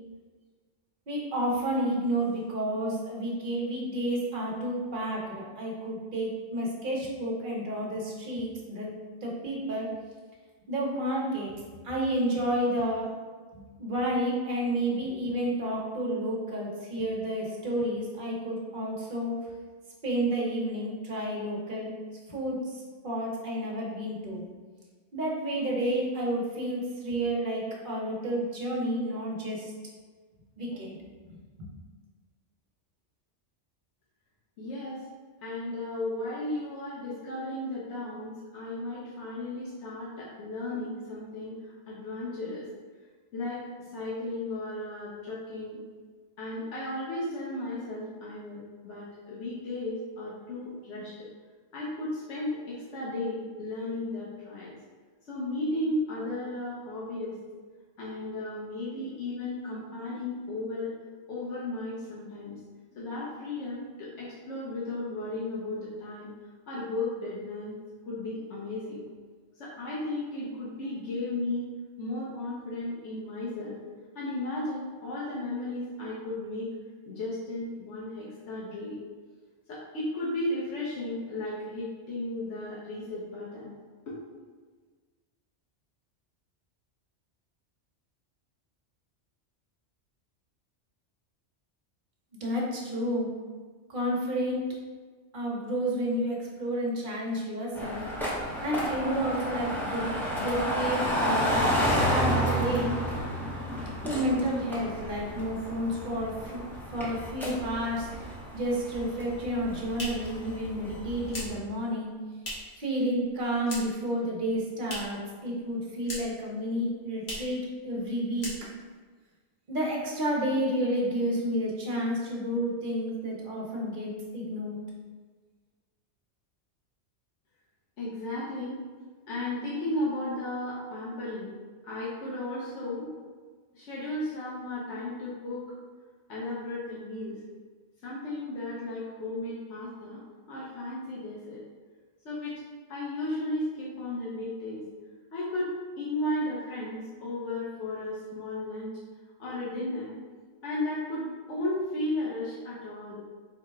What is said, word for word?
we often ignore because week- weekdays are too packed. I could take my sketchbook and draw the streets, the, the people, the markets. I enjoy the vibe and maybe even talk to locals, hear the stories. I could also spend the evening, try local food spots I never been to. That way, the day I would feel real, like a little journey, not just weekend. Yes, and uh, while you are discovering the towns, I might finally start learning something adventurous like cycling or uh, trekking. And I always tell myself I will, but weekdays are too rushed. I could spend extra day learning the trails. So meeting other uh, hobbyists and uh, maybe even comparing over overnight sometimes. So that freedom to explore without worrying about the time or work deadlines could be amazing. So I think it could be give me more confidence in myself and imagine all the memories I could make just in one extra day. So it could be refreshing like hitting the reset button. That's true. Confident uh, grows when you explore and challenge yourself. And I would also like to dedicate uh, extra day to mental health, like no phones for a few, for a few hours, just reflecting or journaling, even meditating in the morning, feeling calm before the day starts. It would feel like a mini retreat every week. The extra day really gives me the chance to do things that often gets ignored. Exactly. And thinking about the pampering, I could also schedule some uh, time to cook elaborate meals, something that like homemade pasta or fancy dessert, so which I usually skip on the weekdays. I could invite the friends over for a small lunch or a dinner, and that could won't feel a rush at all.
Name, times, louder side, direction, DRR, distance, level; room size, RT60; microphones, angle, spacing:
voice 1, 1.1-8.9 9.2-9.9 10.7-11.6 11.8-13.1 13.5-19.4 20.0-21.9 22.3-24.5 25.1-29.7 30.6-31.0 31.2-31.4 92.4-93.3 93.9-94.6 95.3-98.0 98.4-101.7 102.1-103.0 104.0-106.6 106.9-112.1 112.8-118.5 119.7-124.8, right 1 dB, 50° right, -3 dB, 0.9 m, -30 dB
voice 2, 34.6-35.1 35.4-42.7 43.3-45.8 46.4-51.3 51.7-54.7 55.3-57.4 58.0-60.9 61.3-62.5 63.0-66.3 66.7-67.8 68.1-69.0 69.6-71.7 72.0-73.8 74.1-76.7 77.1-78.9 79.7-83.7 84.1-84.2 128.0-128.8 129.3-131.6 131.8-133.1 133.7-135.6 136.3-137.4 138.0-140.2 140.5-141.6 142.2-142.6 142.9-144.8 145.3-149.0 149.4-150.1 150.6-153.2, left 2 dB, 80° left, -7 dB, 1.1 m, -34 dB
sound 1, 97.7-111.5, equal, ahead, 0.6 m, -31 dB
sound 2, 109.5-112.9 113.1-114.1 114.4-115.3 115.6-116.5 116.8-116.9 117.2-117.6 117.9-118.1 118.3-119.0, left 1 dB, 60° left, 1.3 m, -40 dB
4.0 x 2.1 x 4.5 m, 1.5 s
omnidirectional pair, 1.2 m